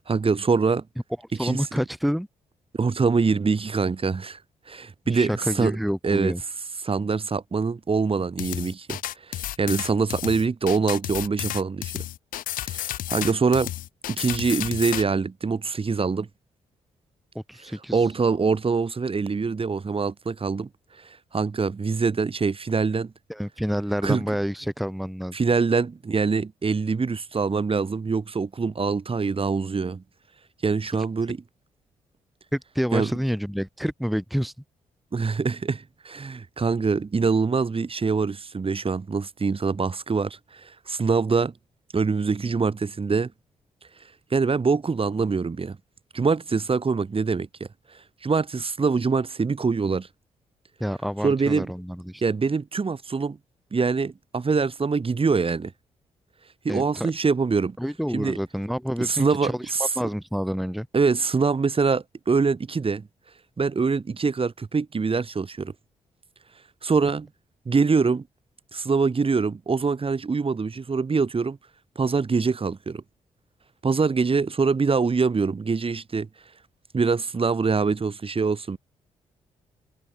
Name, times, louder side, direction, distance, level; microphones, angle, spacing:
voice 1, 0.1-0.8 1.4-1.6 2.8-4.4 4.7-5.7 6.0-6.3 6.8-9.0 9.3-12.0 12.6-13.7 14.1-16.3 17.9-20.7 21.0-23.1 24.0-24.2 25.3-30.0 30.6-31.4 32.9-33.1 35.1-41.5 41.9-43.3 44.3-45.8 46.1-47.7 48.2-50.1 51.2-51.7 52.2-53.4 53.7-55.7 56.6-57.8 58.1-58.4 59.0-59.9 60.9-63.1 63.6-65.7 66.8-67.3 67.7-68.3 68.7-71.6 72.0-73.0 73.8-76.3 76.9-78.8, right 4 dB, 40° right, 4.4 m, -24 dB
voice 2, 1.3-2.3 5.1-6.4 17.4-18.1 23.3-25.4 30.9-31.1 32.5-34.5 50.8-52.2 56.7-57.1 57.8-60.9, equal, ahead, 1.8 m, -28 dB
sound 1, 8.4-15.0, left 14 dB, 85° left, 1.4 m, -31 dB
supercardioid pair, 55°, 14 cm